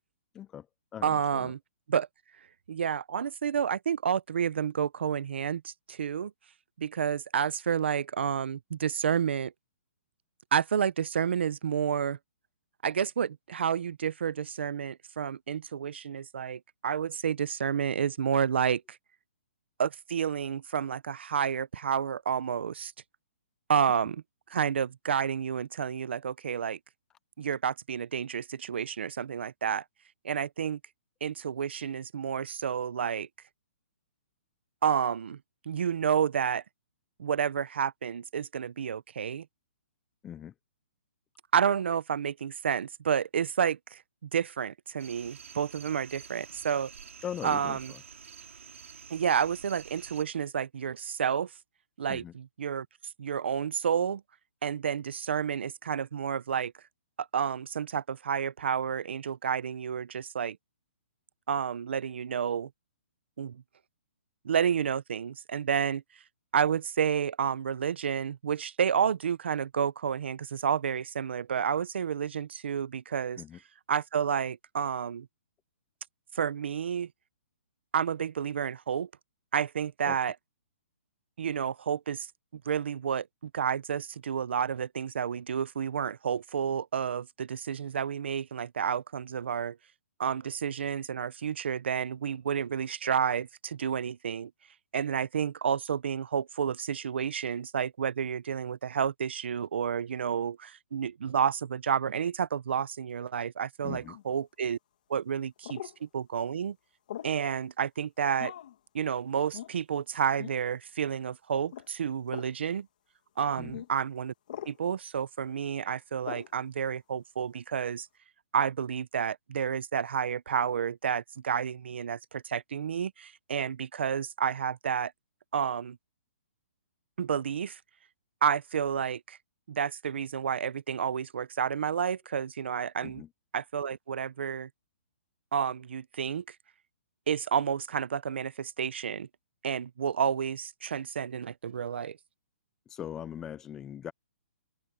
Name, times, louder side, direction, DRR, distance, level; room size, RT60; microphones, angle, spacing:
voice 1, 0.3-0.7 0.9-1.5 40.2-40.5 47.2-48.0 52.1-52.3 73.4-73.6 80.0-80.2 103.8-104.2 113.6-113.8 133.0-133.3 142.9-144.1, left 9 dB, 5° left, 0.4 m, -41 dB
voice 2, 1.0-1.6 1.9-2.1 2.7-6.3 6.8-9.5 10.5-12.2 12.8-19.0 19.8-22.9 23.7-24.2 24.5-26.8 27.4-29.8 30.2-30.8 31.2-33.3 34.8-35.4 35.7-36.6 37.2-39.5 41.5-46.9 47.4-47.9 49.1-51.5 52.0-52.9 53.2-54.2 54.6-56.7 57.2-60.6 61.5-62.7 63.4-63.6 64.4-66.0 66.5-73.4 73.9-75.3 76.4-77.1 77.9-79.1 79.5-80.3 81.4-82.3 82.5-89.8 90.2-94.5 94.9-104.8 105.1-106.8 107.2-108.5 108.9-112.9 113.4-114.3 114.6-118.1 118.5-125.1 125.5-126.0 127.2-127.8 128.4-129.4 129.7-133.2 133.5-134.7 135.5-136.4 137.3-139.3 139.6-142.2, right 7 dB, 55° right, 0.7 m, -30 dB
sound 1, 45.0-50.2, right 6 dB, 75° right, 4.1 m, -49 dB
Pidgeon Interjection, 103.9-104.2 105.6-106.0 107.1-107.4 108.4-108.8 109.5-109.7 110.4-110.6 111.7-111.9 112.3-112.5 113.7-113.9 114.5-114.8 116.2-116.5, left 11 dB, 35° left, 2.6 m, -41 dB
open air
hypercardioid pair, 175°, 7 cm